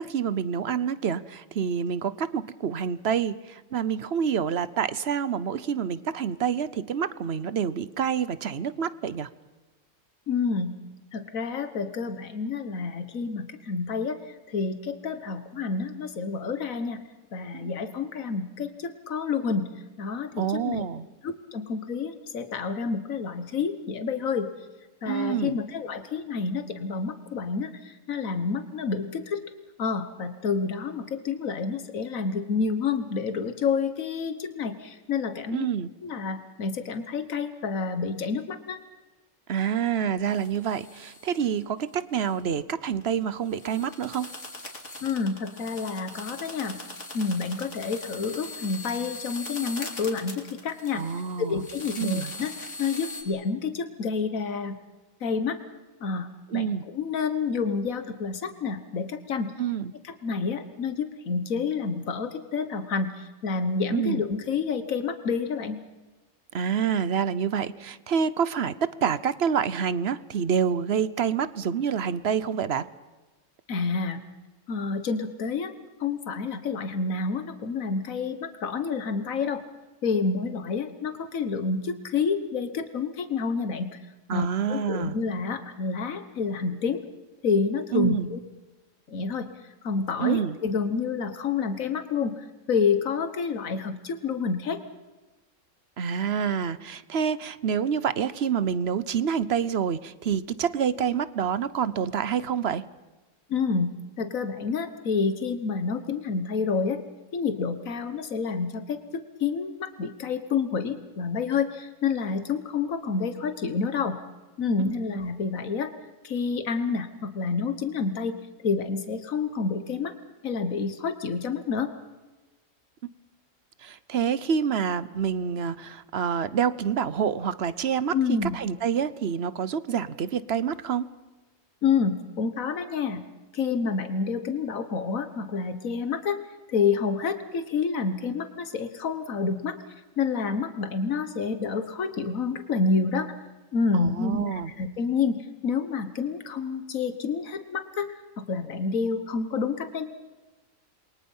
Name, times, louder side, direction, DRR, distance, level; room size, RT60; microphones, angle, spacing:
voice 1, 0.0-9.3 17.5-17.7 20.4-21.1 25.0-25.6 35.5-35.9 39.5-44.3 50.9-51.6 52.0-52.3 56.5-56.8 59.6-59.9 63.9-64.2 66.5-72.9 84.3-85.2 87.9-88.3 90.2-90.6 96.0-102.8 114.8-114.9 123.8-131.1 143.9-144.7, right 7 dB, 55° right, 16 dB, 1.1 m, -27 dB
voice 2, 10.3-10.7 11.1-17.0 17.3-19.7 20.0-20.8 21.2-24.5 25.0-29.4 29.8-35.7 36.0-38.8 45.0-46.8 47.1-51.0 51.4-52.5 52.8-54.8 55.2-55.6 56.0-59.5 60.0-65.8 73.7-74.2 74.7-75.7 76.0-79.6 80.0-84.0 84.3-87.0 87.4-88.4 89.1-89.5 89.8-94.8 103.5-103.9 104.2-107.0 107.3-114.2 114.6-115.9 116.2-118.3 118.6-120.1 120.4-121.9 128.1-128.6 131.8-133.2 133.5-136.4 136.7-139.8 140.2-143.4 143.7-145.4 145.6-148.2 148.5-150.0, left 5 dB, 85° left, 9 dB, 1.7 m, -28 dB
sound 1, 40.2-41.6 41.9-42.0 42.2-42.6 42.9-53.2, left 2 dB, 65° left, 3.6 m, -41 dB
28.5 x 23.0 x 5.6 m, 1.2 s
omnidirectional pair, 1.4 m